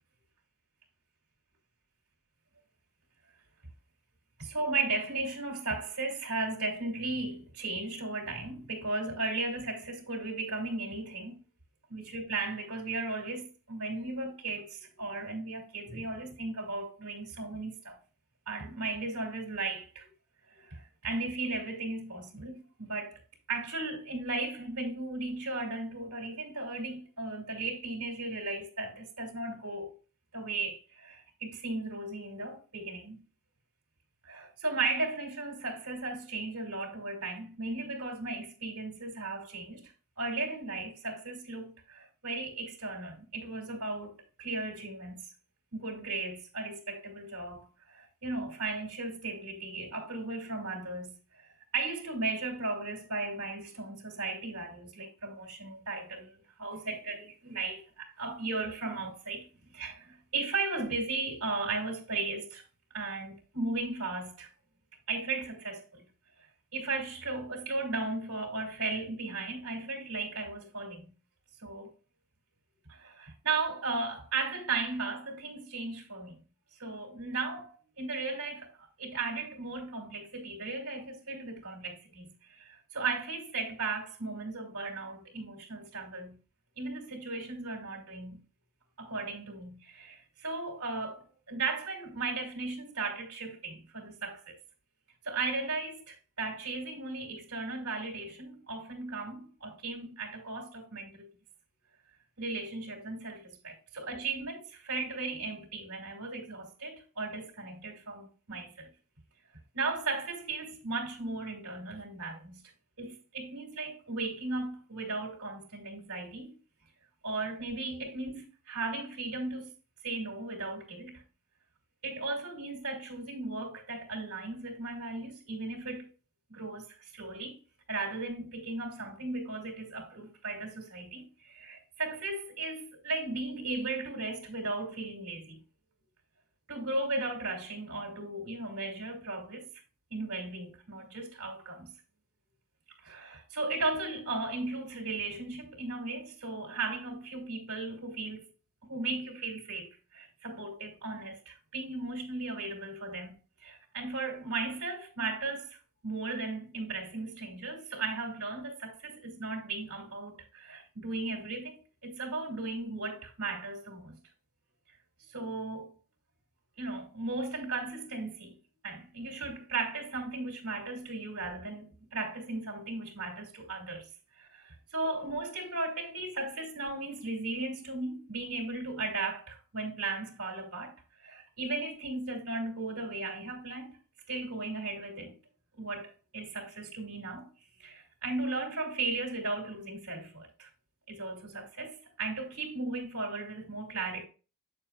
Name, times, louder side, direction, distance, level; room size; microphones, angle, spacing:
voice 1, 4.4-11.4 11.9-18.0 18.5-20.1 20.5-23.2 23.5-29.9 30.3-33.2 34.2-45.3 45.7-57.8 58.2-62.6 62.9-64.5 65.1-66.0 66.4-66.5 66.7-71.1 71.6-71.9 72.9-76.4 76.7-86.4 86.8-88.4 89.0-94.6 95.2-101.3 102.4-108.9 109.7-112.6 113.0-116.6 117.2-119.7 120.0-121.2 122.0-126.1 126.5-127.6 127.9-135.6 136.7-139.7 140.1-141.9 143.0-148.5 148.8-153.3 153.6-155.8 156.0-164.2 165.3-165.9 166.8-168.5 168.8-174.1 174.4-184.0 184.3-185.4 185.8-187.5 187.8-190.7 191.1-194.3, right 3 dB, 75° right, 2.3 m, -36 dB
8.9 x 6.9 x 2.3 m
head